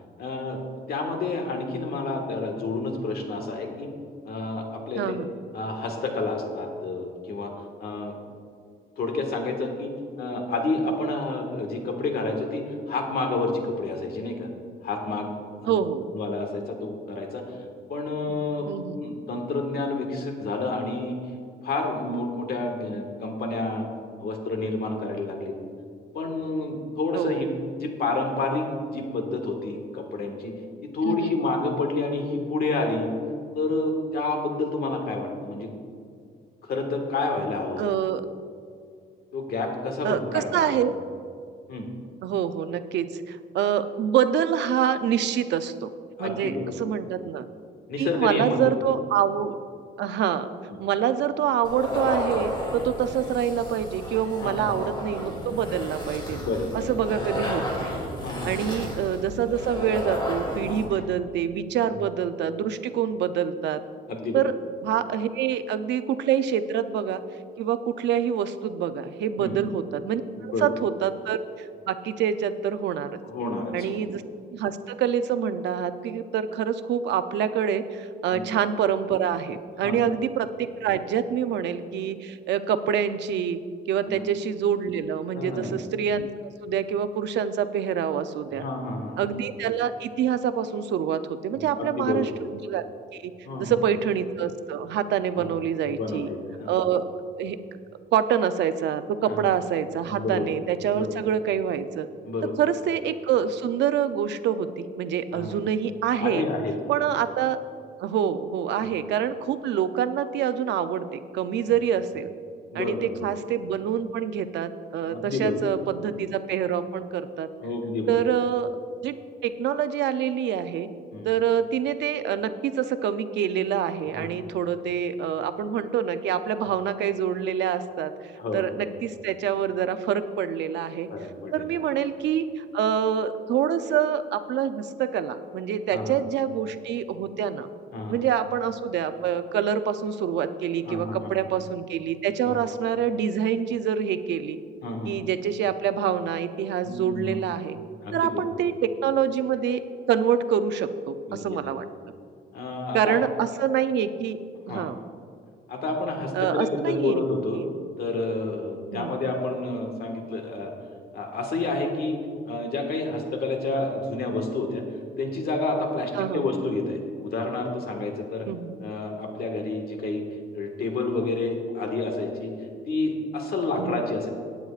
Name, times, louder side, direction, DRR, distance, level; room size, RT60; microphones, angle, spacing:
voice 1, 0.2-0.6 0.9-3.9 4.2-5.2 5.5-7.5 7.8-8.2 9.0-9.9 10.2-14.5 14.8-15.8 16.1-17.6 17.9-18.7 19.0-21.2 21.6-23.9 24.2-25.5 26.1-27.5 27.8-30.5 30.9-33.1 33.5-35.7 36.6-37.9 39.3-40.8 41.7-41.9 46.2-47.1 47.9-48.6 50.7-50.8 54.4-54.7 56.3-56.9 58.2-58.6 60.6-60.9 64.1-64.4 69.4-69.5 70.3-70.7 73.2-74.1 78.3-78.4 79.8-80.0 84.1-84.2 85.3-85.7 88.6-89.2 91.5-92.4 93.4-93.8 95.4-95.5 96.0-96.8 99.2-99.4 100.1-100.6 100.9-101.1 102.2-102.6 105.3-105.6 106.1-106.7 112.7-113.3 115.0-115.7 117.6-118.2 121.1-121.3 124.1-124.3 128.4-128.7 131.1-131.8 135.9-136.2 137.9-138.2 140.8-141.4 142.4-142.5 144.8-145.2 146.8-147.4 148.0-148.5 151.3-151.6 152.5-153.2 154.7-154.9 155.7-157.6 158.0-160.7 161.1-162.2 162.4-164.8 165.2-168.5 168.8-170.2 170.5-172.5 172.8-174.3, left 3 dB, 60° left, 3 dB, 1.6 m, -29 dB
voice 2, 5.0-5.3 15.7-16.1 18.7-19.0 27.1-27.5 31.0-31.4 37.8-38.3 40.0-40.9 42.2-45.9 46.2-46.5 46.8-47.5 48.0-49.6 50.0-50.5 50.8-56.4 56.9-57.9 58.4-63.8 64.3-64.5 64.8-67.2 67.6-73.2 73.7-74.2 74.5-83.6 83.9-88.6 89.2-92.3 92.7-92.8 93.1-93.3 93.6-96.3 96.7-97.1 97.4-97.6 98.1-102.1 102.6-106.5 106.9-107.6 108.0-112.3 112.7-113.0 113.2-117.5 118.1-118.7 119.0-119.1 119.4-120.9 121.2-131.1 131.5-137.7 138.1-144.6 145.0-147.8 148.1-149.8 150.1-151.8 152.9-154.4 154.7-155.0 156.3-157.2 157.5-157.6 158.9-159.2 166.1-166.5 168.5-168.7 173.8-174.0, right 9 dB, 80° right, 11 dB, 0.5 m, -26 dB
sound 1, 51.6-61.0, equal, 25° left, 2.6 m, -32 dB
17.5 x 9.2 x 2.4 m, 2.2 s
cardioid pair, 130°, 18 cm